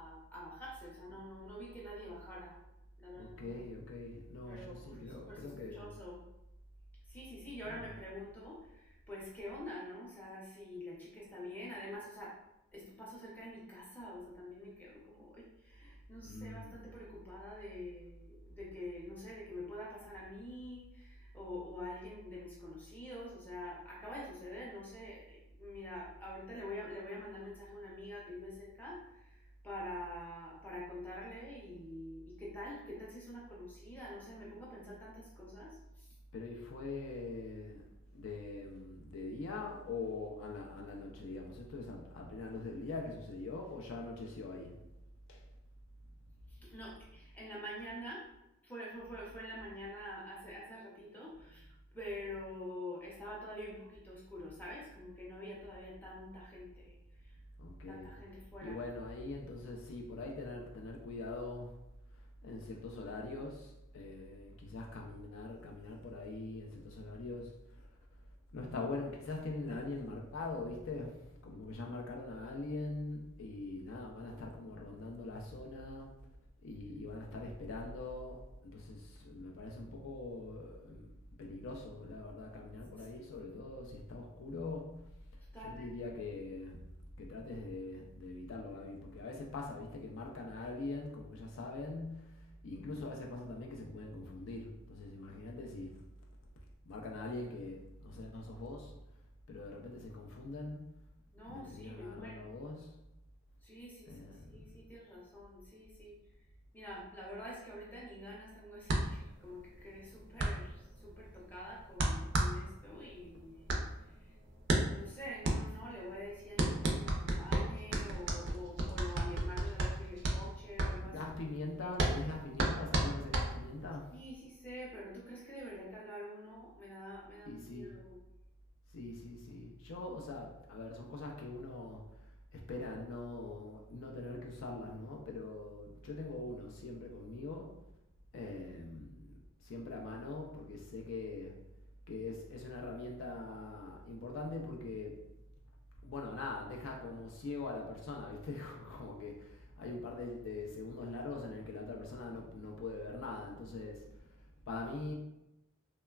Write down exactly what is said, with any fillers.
a bajarse, o sea, no, no, no vi que nadie bajara, la verdad. Ok, ok, no, pero, yo sí creo, creo que... Sí, sí, sí, yo ahora me pregunto, pues, ¿qué onda, no? O sea, si la chica está bien, además, o sea, esto pasó cerca de mi casa, o sea, también me quedo como, no sé, mm. bastante preocupada de, de que, no sé, de que me pueda pasar a mí o, o a alguien de mis conocidos, o sea, acaba de suceder, no sé, mira, ahorita le voy a, le voy a mandar mensaje a una amiga que vive cerca para, para contarle y, y qué tal, qué tal si es una conocida, no sé, me pongo a pensar tantas cosas. ¿Pero y fue de, de día o a la, a la noche, digamos? ¿Esto es a, a plena luz del día que sucedió o ya anocheció ahí? No, en la mañana, fue, fue, fue, fue en la mañana hace, hace ratito, pero estaba todavía un poquito oscuro, ¿sabes? Como que no había todavía tanta gente, okay. tanta gente fuera. Y bueno, ahí entonces sí, por ahí tener, tener cuidado en ciertos horarios. Eh, quizás caminar, caminar por ahí en ciertos horarios no está bueno, quizás tienen a alguien marcado, ¿viste? Como que ya marcaron a alguien y nada, van a estar como rondando la zona y, y van a estar esperando, entonces me parece un poco peligroso, la verdad, caminar por ahí, sobre todo si está oscuro. Yo diría que, que trates de, de evitarlo, Gaby, porque a veces pasa, ¿viste? Que marcan a alguien, como que ya saben. Incluso a veces pasa también que se pueden confundir. Entonces imagínate si marcan a alguien que no sé, no sos vos, pero de repente se confunden. No, sí, bueno. Vos. Sí, sí, eh. sí, sí, sí, tienes razón, sí, sí. Mira, la verdad es que ahorita ni ganas tengo así, como que quedé súper, súper tocada con, con esto y no sé, no, no le voy a decir a alguien o, o, o a mi hermano de el coche o algo así. ¿Das pimienta? ¿Tienes las pimientas? ¿Sabes de las pimientas? Sí, sí sé, pero ¿tú crees que debería cargar uno? Me da, me da miedo. Sí. sí, sí, sí. Yo, o sea, a ver, son cosas que uno espera no, no tener que usarlas, ¿no? Pero yo tengo uno siempre conmigo, eh, siempre a mano, porque sé que, que es, es una herramienta importante porque, bueno, nada, deja como ciego a la persona, ¿viste? Como que hay un par de, de segundos largos en el que la otra persona no, no puede ver nada. Entonces, para mí,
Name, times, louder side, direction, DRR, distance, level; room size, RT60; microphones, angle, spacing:
voice 1, 0.0-2.6 3.0-3.6 4.5-6.2 7.1-12.3 12.7-36.1 46.5-48.2 48.6-57.3 57.9-58.8 85.5-86.2 101.3-102.5 103.6-106.1 106.7-114.3 114.9-121.2 121.8-121.9 124.1-128.2, left 1 dB, 10° left, -5 dB, 0.6 m, -47 dB
voice 2, 3.2-5.9 7.7-7.9 16.2-16.7 36.3-44.8 45.3-45.5 57.6-58.1 58.6-61.8 62.1-68.0 68.5-76.1 76.6-85.2 85.6-86.9 87.2-96.1 96.8-98.9 99.5-101.0 101.5-103.0 104.1-104.7 121.0-124.1 127.5-128.0 128.9-137.7 138.3-141.6 142.1-145.2 146.0-155.1, left 3 dB, 60° left, 0 dB, 0.3 m, -43 dB
sound 1, 108.9-124.0, right 1 dB, 55° right, 0.4 m, -34 dB
2.9 x 2.1 x 2.2 m, 0.89 s
head